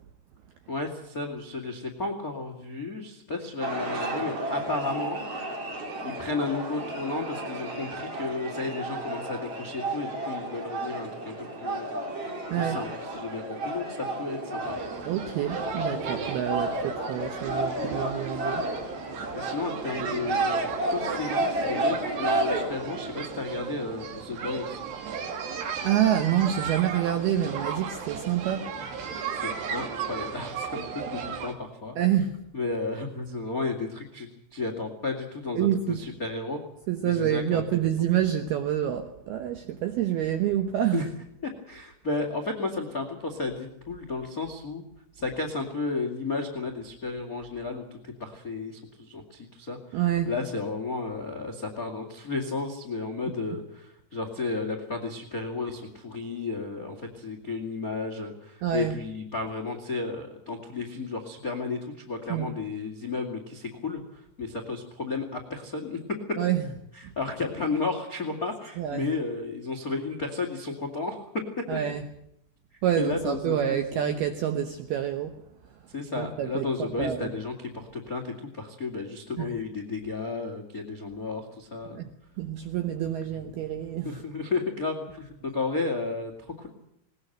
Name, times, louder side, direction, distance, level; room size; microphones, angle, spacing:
voice 1, 0.7-5.2 6.0-12.2 12.5-14.8 18.3-18.4 19.3-24.8 29.3-31.9 32.5-36.6 37.0-37.9 40.9-41.0 41.4-44.8 45.1-66.0 66.9-71.2 71.7-71.8 73.0-74.0 75.9-82.0 83.5-83.6 84.0-86.3 86.6-86.7, left 3 dB, 60° left, 0.9 m, -33 dB
sound 1, 3.6-23.1, right 2 dB, 35° right, 3.0 m, -32 dB
sound 2, 14.6-31.5, right 6 dB, 60° right, 4.1 m, -36 dB
voice 2, 15.1-18.6 19.2-19.4 25.8-28.7 32.0-32.3 35.6-36.0 36.9-41.1 49.9-50.3 58.6-58.9 62.3-62.5 66.4-66.6 67.0-67.1 68.8-69.1 71.7-72.0 72.8-75.3 76.2-77.3 79.4-79.6 81.9-82.1 82.4-84.2, right 10 dB, 80° right, 2.3 m, -27 dB
20.0 x 20.0 x 8.0 m
omnidirectional pair, 6.0 m